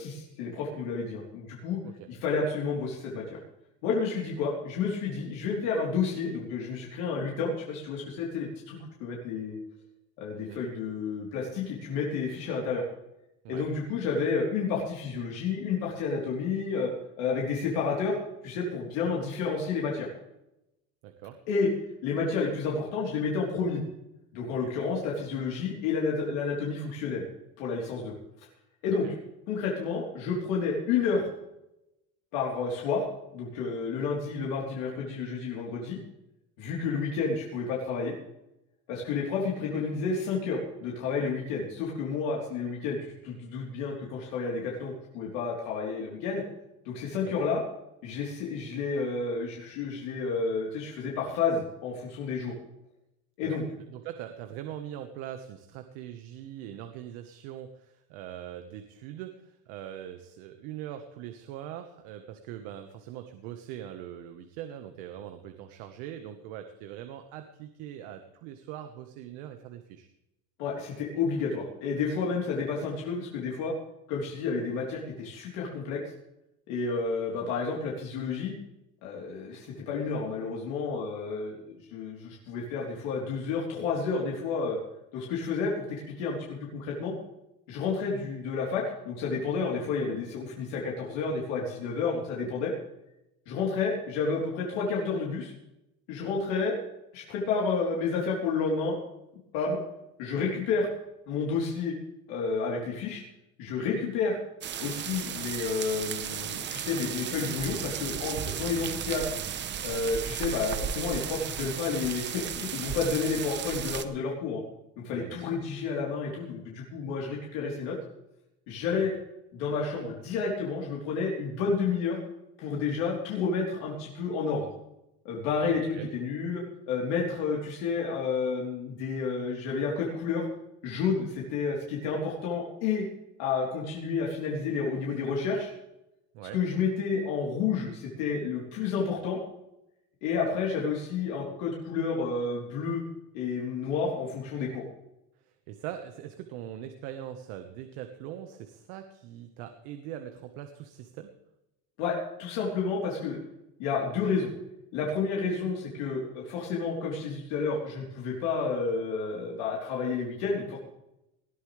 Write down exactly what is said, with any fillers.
C'est les profs qui nous l'avaient dit, hein. Donc du coup, OK. il fallait absolument bosser cette matière. Moi, je me suis dit quoi? Je me suis dit: «Je vais faire un dossier», donc heu, je me suis créé un lutin, je sais pas si tu vois ce que c'est, tu sais les petits trucs où tu peux mettre les, heu, des feuilles de plastique et tu mets tes fiches à l'intérieur. Et Ouais. donc du coup, j'avais, heu, une partie physiologie, une partie anatomie, heu heu, avec des séparateurs, tu sais, pour bien différencier les matières. D'accord. Et les matières les plus importantes, je les mettais en premier. Donc en l'occurrence, la physiologie et l'anat l'anatomie fonctionnelle pour la licence deux. Et donc, OK. concrètement, je prenais une heure par, heu, soir, donc heu, le lundi, le mardi, le mercredi, le jeudi, le vendredi, vu que le week-end, je pouvais pas travailler. Parce que les profs, ils préconisaient cinq heures de travail le week-end. Sauf que moi, c'est le week-end, tu tu te doutes bien que quand je travaillais à Decathlon, je pouvais pas travailler le week-end. Donc ces cinq heures-là, j'essa je les, heu, je je je les, heu, tu sais, je faisais par phase en fonction des jours. Et Ouais, donc donc donc là, tu as vraiment mis en place une stratégie et une organisation, heu, d'études, heu, ce une heure tous les soirs, heu, parce que, ben, forcément tu bossais, hein, le le week-end, hein, donc tu avais vraiment un emploi du temps chargé. Donc voilà, tu t'es vraiment appliqué à tous les soirs bosser une heure et faire des fiches. ouais, c'était obligatoire et des fois même ça dépasse un petit peu parce que des fois, comme je t'ai dit, il y avait des matières qui étaient super complexes et heu, bah, par exemple la physiologie, heu, c'était pas une heure malheureusement, heu, je je je pouvais faire des fois deux heures, trois heures des fois, heu, donc ce que je faisais pour t'expliquer un petit peu plus concrètement, je rentrais du de la fac, donc ça dépendait, hein, des fois il y avait des sé on finissait à quatorze heures, des fois à dix-neuf heures, donc ça dépendait. Je rentrais, j'avais à peu près trois quarts d'heure de bus. Je rentrais, je prépare, heu, mes affaires pour le lendemain, bam, je récupère mon dossier, heu, avec les fiches. Je récupère aussi les, hem, tu sais, les les feuilles de brouillon parce qu'en dans les amphithéâtres, heu, tu sais, bah, forcément les profs ils donnent pas les ils vont pas te donner les PowerPoint de leur de leur cours, hein. Donc fallait tout rédiger à la main et tout, donc du coup, moi je récupérais ces notes. J'allais dans ma chambre directement, je me prenais une bonne demi heure pour déjà tout remettre un petit peu en ordre. Heu, barrer les trucs qui OK. étaient nuls, heu, mettre, heu, tu sais, hem, des, heu, j'avais un code couleur jaune, c'était, heu, ce qui était important et à continuer à finaliser les au niveau des recherches. Ce Ouais. que je mettais en rouge, c'était le plus important et après j'avais aussi un code couleur, heu, bleu et noir en fonction des cours. Et ça, est-ce est-ce que ton expérience à Decathlon, c'est ça qui t'a aidé à mettre en place tout ce système? Ouais, tout simplement parce qu'il y a deux raisons. La première raison, c'est que, heu, forcément, comme je t'ai dit tout à l'heure, je ne pouvais pas, heu, bah, travailler les week-ends, donc for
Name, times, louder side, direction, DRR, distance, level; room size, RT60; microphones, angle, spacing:
voice 1, 0.0-1.8 2.1-3.4 3.8-9.6 10.2-12.8 13.5-16.9 17.2-18.2 18.4-20.1 21.5-21.7 22.0-23.8 24.3-27.2 27.6-28.1 28.8-29.2 29.5-31.3 32.3-33.1 33.3-36.0 36.6-38.1 38.9-46.4 46.8-47.6 48.0-52.5 53.4-53.6 70.6-73.7 74.1-76.0 76.7-78.5 79.0-84.8 85.1-87.1 87.7-92.7 93.5-95.5 96.1-96.8 97.1-99.0 99.5-99.8 100.2-100.9 101.3-102.0 102.3-103.2 103.6-104.4 104.8-109.3 109.8-114.6 115.0-118.0 118.7-119.1 119.5-122.2 122.6-124.7 125.3-130.5 130.8-133.1 133.4-135.7 136.5-139.4 140.2-143.0 143.3-144.8 152.0-153.4 153.8-154.5 154.9-160.8, left 5 dB, 75° left, -3 dB, 3.7 m, -30 dB
voice 2, 21.0-21.4 29.0-29.2 47.4-47.5 53.4-53.6 53.9-70.1 115.1-115.5 118.9-119.1 125.9-126.1 136.3-136.6 145.5-151.3, right 11 dB, 80° right, 7 dB, 1.4 m, -42 dB
sound 1, 104.6-114.0, right 9 dB, 30° right, 0.8 m, -35 dB
20.0 x 13.5 x 3.4 m, 0.88 s
cardioid pair, 155°, 38 cm